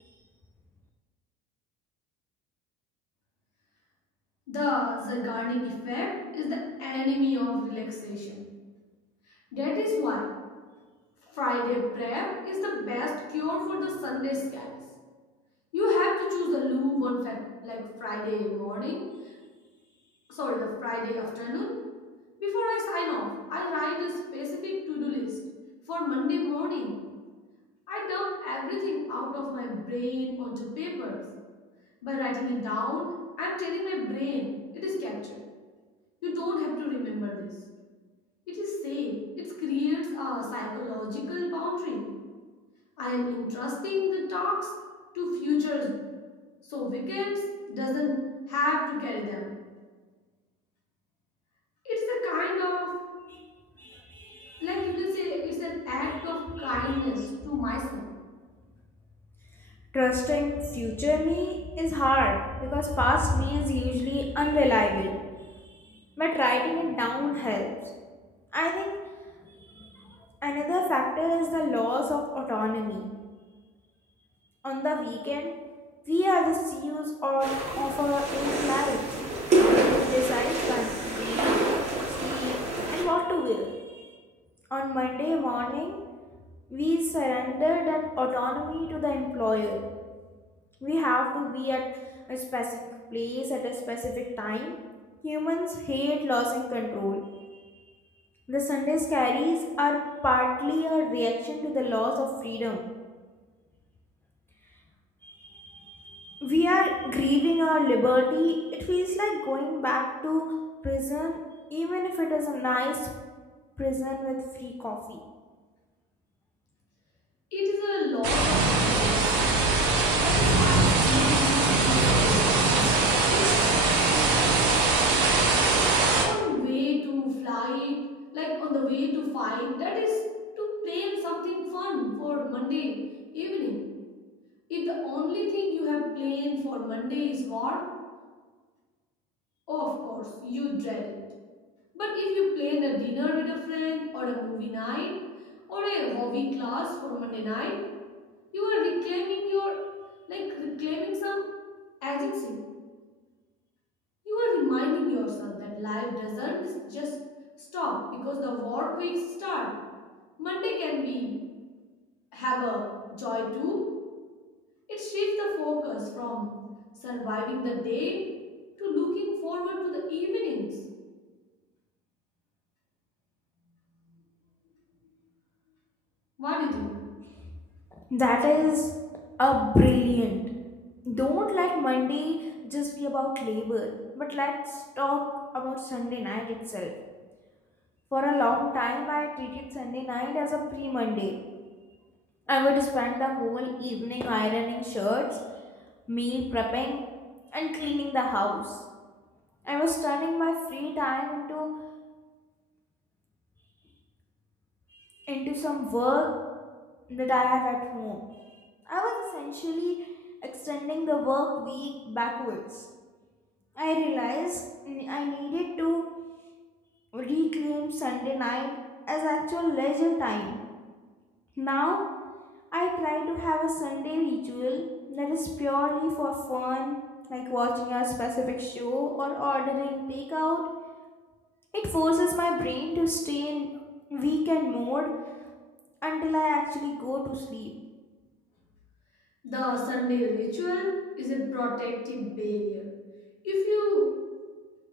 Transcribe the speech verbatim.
The Zeigarnik effect is the enemy of relaxation. That is why Friday prep is the best cure for the Sunday scares. You have to choose a loop on fa- like Friday morning, sorry, the Friday afternoon. Before I sign off, I write a specific to do list for Monday morning. I dump everything out of my brain onto papers. By writing it down, I'm telling my brain it is captured. You don't have to remember this. It is safe. It creates a psychological boundary. I am entrusting the talks to futures so weekends doesn't have to carry them. It's a kind of, like you can say, it's an act of kindness to myself. Trusting future me is hard because past me is usually unreliable, but writing it down helps. I think another factor is the loss of autonomy. On the weekend, we are the C E Os or of our own lives. We decide when to eat, sleep, and what to wear. On Monday morning, we surrender that autonomy to the employer. We have to be at a specific place at a specific time. Humans hate losing control. The Sunday scaries are partly a reaction to the loss of freedom. We are grieving our liberty. It feels like going back to prison, even if it is a nice prison with free coffee. It is a loss of freedom that is absolutely necessary. On way to flight, like on the way to fight, that is to plan something fun for Monday evening. If the only thing you have planned for Monday is war, of course you dread it. But if you plan a dinner with a friend or a movie night or a hobby class for Monday night, you are reclaiming your like reclaiming some agency. You are reminding yourself that life doesn't just stop because the work weeks start. Monday can be have a joy too. It shifts the focus from surviving the day to looking forward to the evenings. What do you think? That is a brilliant. Don't let Monday just be about labor, but let's talk about Sunday night itself. For a long time, I treated Sunday night as a pre Monday. I would spend the whole evening ironing shirts, meal prepping, and cleaning the house. I was turning my free time into, into some work that I have at home. I was essentially extending the work week backwards. I realized I needed to reclaim Sunday night as actual leisure time. Now, I try to have a Sunday ritual that is purely for fun, like watching a specific show or ordering takeout. It forces my brain to stay in weekend mode until I actually go to sleep. The Sunday ritual is a protective barrier. If you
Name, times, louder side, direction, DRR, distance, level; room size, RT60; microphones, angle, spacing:
voice 1, 4.5-8.5 9.5-10.2 11.3-14.8 15.7-19.3 20.3-21.7 22.4-25.4 25.9-27.0 27.9-31.2 32.0-33.1 33.4-35.4 36.2-37.5 38.5-39.2 39.6-42.1 43.0-44.7 45.1-45.9 46.7-48.2 48.5-49.5 51.8-52.9 54.6-58.1 117.5-119.5 120.2-123.4 126.2-128.0 128.3-130.2 130.6-133.0 133.3-133.8 134.7-137.8 139.7-141.2 141.9-145.1 145.7-147.8 148.5-149.8 150.3-151.4 152.0-152.6 154.2-157.2 157.6-159.7 160.4-161.3 162.3-163.8 164.9-166.5 167.0-168.2 168.8-170.8 176.4-176.9 239.4-242.9 243.4-244.1, left 2 dB, 85° left, -3 dB, 0.8 m, -30 dB
voice 2, 53.8-54.7 56.0-57.1 59.9-65.7 66.2-67.7 68.5-69.0 69.7-70.2 70.4-73.1 74.6-75.5 76.1-79.0 79.9-81.5 82.1-82.6 82.9-84.1 84.7-86.0 86.7-89.8 90.8-91.8 92.3-94.8 95.2-97.2 98.5-100.0 100.2-102.8 105.2-110.4 110.8-111.4 111.7-113.1 113.8-115.2 178.1-178.9 179.4-180.4 181.1-185.2 185.5-186.9 188.1-191.4 192.5-195.4 196.1-197.0 197.5-198.8 199.6-201.7 205.2-206.2 207.1-208.2 208.9-210.1 210.6-212.9 213.8-214.6 214.9-216.0 217.1-218.8 219.1-220.6 221.6-222.0 222.7-227.0 227.3-230.6 231.7-233.7 234.1-235.1 236.0-237.7, left 2 dB, 10° left, -1 dB, 0.3 m, -28 dB
sound 1, 77.4-83.0, right 1 dB, 35° right, 1.0 m, -27 dB
sound 2, 118.2-126.3, right 3 dB, 65° right, 0.7 m, -22 dB
4.6 x 2.6 x 2.4 m, 1.4 s
hypercardioid pair, 75°, 20 cm